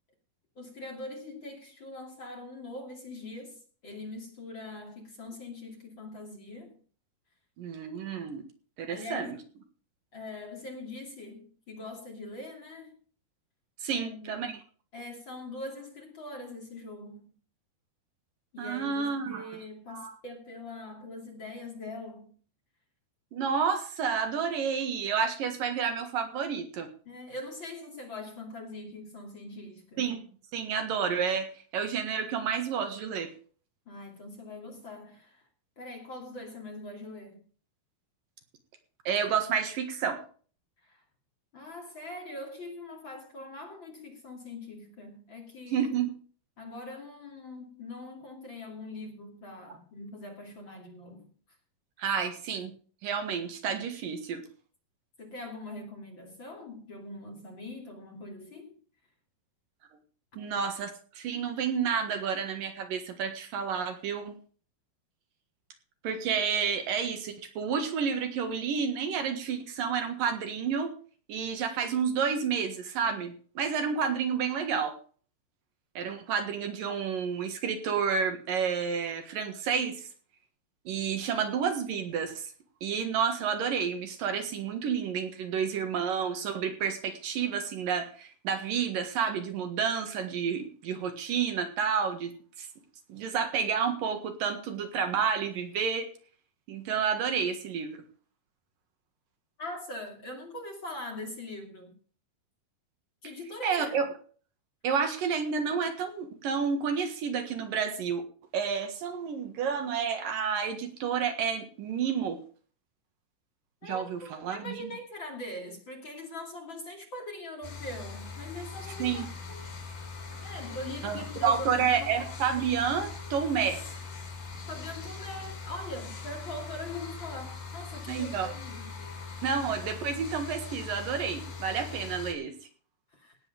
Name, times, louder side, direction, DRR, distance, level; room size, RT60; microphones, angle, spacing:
voice 1, 0.5-6.8 8.9-9.4 10.1-12.9 13.9-14.6 14.9-17.3 18.5-22.4 27.0-30.0 33.9-35.5 35.8-37.4 40.8-41.0 41.5-45.9 46.6-51.3 52.0-52.1 55.2-58.7 99.6-102.0 103.2-104.0 113.8-119.6 120.4-122.1 124.7-129.1 133.1-133.4, left 2 dB, 35° left, 2 dB, 2.8 m, -42 dB
voice 2, 7.6-8.4 8.8-9.4 13.8-14.5 18.6-19.4 19.9-20.1 23.3-26.9 30.0-30.2 30.5-33.3 39.0-40.2 45.7-46.1 52.0-52.7 53.0-54.4 60.4-64.4 66.0-70.9 71.3-74.9 76.0-80.1 80.9-82.5 82.8-92.3 92.6-92.7 93.1-96.1 96.7-98.0 103.6-104.0 104.8-108.2 108.5-112.4 113.8-114.8 119.0-119.3 121.0-123.8 128.1-128.5 129.4-132.5, right 6 dB, 65° right, 6 dB, 3.1 m, -30 dB
sound 1, 117.6-132.3, left 4 dB, 80° left, 5.3 m, -41 dB
18.0 x 8.1 x 5.2 m, 0.42 s
omnidirectional pair, 4.4 m